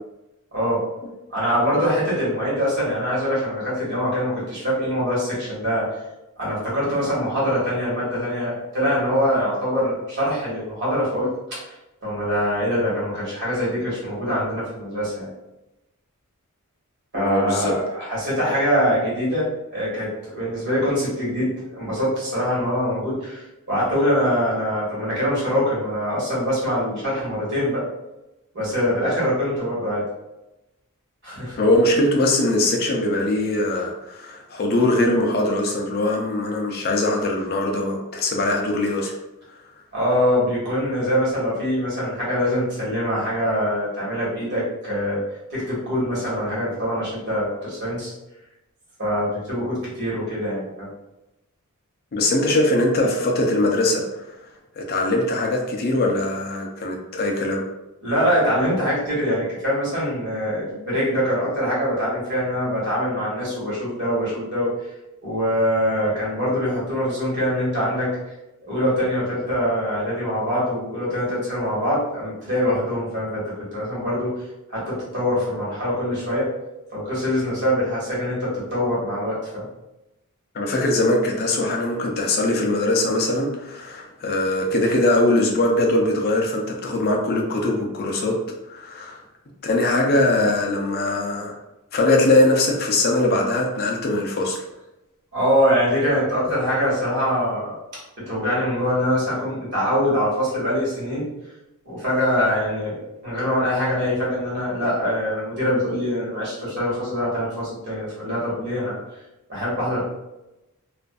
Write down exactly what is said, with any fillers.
اه. انا برضو حته المعيد ده اصلا، يعني انا عايز اقول لك لما دخلت الجامعه كده ما كنتش فاهم ايه موضوع السكشن ده. انا افتكرت مثلا محاضره تانية لماده تانية، طلع ان هو يعتبر شرح للمحاضره، فقلت طب ما ده ايه ده، ده ما كانش حاجه زي دي كانش موجوده عندنا في المدرسه يعني. اه بالظبط. فحسيتها حاجه جديده، آه، كانت بالنسبه لي كونسيبت جديد، انبسطت الصراحه ان هو موجود. وقعدت اقول انا انا طب ما انا كده مش هراكم، انا اصلا بسمع الشرح مرتين بقى. بس في الاخر راكمت برضه عادي. هو مشكلته بس ان السكشن بيبقى ليه آه، حضور غير المحاضرة اصلا، اللي هو يا عم انا مش عايز احضر النهاردة، تحسب عليا حضور ليه اصلا؟ اه بيكون زي مثلا لو في مثلا حاجة لازم تسلمها، حاجة تعملها بإيدك، آه، تكتب كود مثلا ولا حاجة، انت طبعا عشان انت كمبيوتر ساينس فبتكتبوا كود كتير وكده يعني، فاهم. بس انت شايف ان انت في فترة المدرسة اتعلمت حاجات كتير ولا كانت اي كلام؟ لا لا اتعلمت حاجات كتير يعني، كفاية مثلا آه، البريك ده كان أكتر حاجة بتعلم فيها، إن أنا بتعامل مع الناس وبشوف ده وبشوف ده. وكان برضو بيحطونا في زون كده، إن أنت عندك أولى وتانية وتالتة إعدادي مع بعض، وأولى وتانية وتالتة ثانوي مع بعض، ابتدائي لوحدهم، فاهم. فأنت كنت مثلا برضو حتى بتتطور في المرحلة كل شوية، فالقصة دي نفسها بتحسسك إن أنت بتتطور مع الوقت، فاهم. انا فاكر زمان كانت اسوأ حاجة ممكن تحصل لي في المدرسة مثلا، آه، كده كده اول اسبوع الجدول بيتغير فانت بتاخد معاك كل الكتب والكورسات. تاني حاجة لما فجأة تلاقي نفسك في السنة اللي بعدها اتنقلت من الفصل. اه يعني دي كانت أكتر حاجة الصراحة بتوجعني، من جوه إن أنا مثلا أكون متعود على الفصل بقالي سنين، وفجأة يعني من غير ما أعمل أي حاجة ألاقي فجأة إن أنا لأ، آه، المديرة بتقول لي أنا معلش أنت مش هتعمل الفصل ده، هتعمل الفصل التاني، فلا طب ليه، أنا بحب أحضر.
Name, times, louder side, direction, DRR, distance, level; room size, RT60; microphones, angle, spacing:
voice 1, 0.5-0.8 1.3-5.9 6.4-11.6 12.0-15.3 17.1-27.8 28.5-30.0 31.2-31.6 39.9-45.2 45.5-48.1 49.0-50.9 58.0-64.7 65.2-68.1 68.7-74.3 74.7-76.5 76.9-79.6 95.3-97.7 98.2-101.2 101.8-109.0 109.5-110.0, equal, 55° right, -7 dB, 1.3 m, -23 dB
voice 2, 17.1-17.8 31.6-39.2 52.1-54.3 54.8-57.6 80.5-88.4 88.7-89.2 89.6-91.6 91.9-94.6, left 2 dB, 45° left, 1 dB, 0.4 m, -21 dB
2.4 x 2.4 x 2.2 m, 0.95 s
head